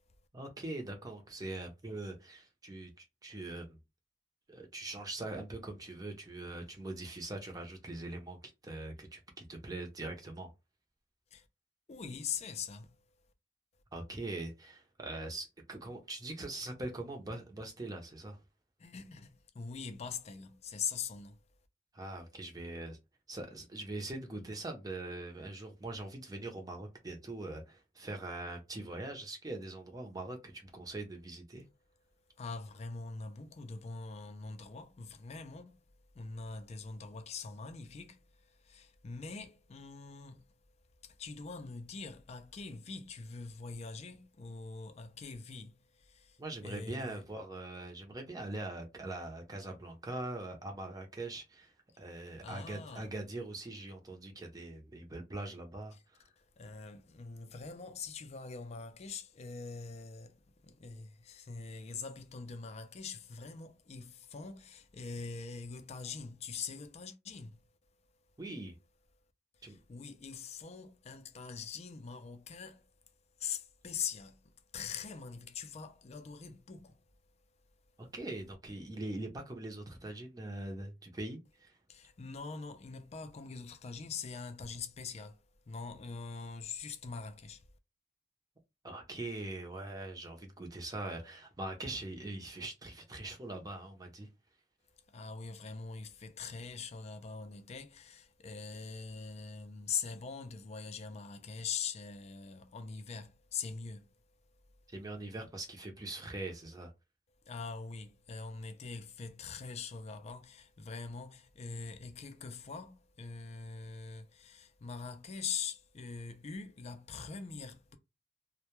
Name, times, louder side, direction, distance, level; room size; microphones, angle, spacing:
voice 1, 0.3-3.8 4.5-10.5 13.9-18.4 21.9-23.0 23.3-31.6 46.4-55.9 68.4-68.8 69.6-69.8 78.0-81.7 88.8-94.3 104.9-106.9, right 2 dB, 20° right, 0.6 m, -42 dB
voice 2, 11.9-13.0 18.8-21.5 32.3-35.8 36.1-40.5 41.0-47.2 52.3-53.1 55.9-56.0 56.3-67.6 69.5-72.9 73.4-77.0 81.9-87.7 95.0-104.2 107.4-118.0, left 5 dB, 35° left, 0.4 m, -43 dB
2.1 x 2.1 x 2.9 m
head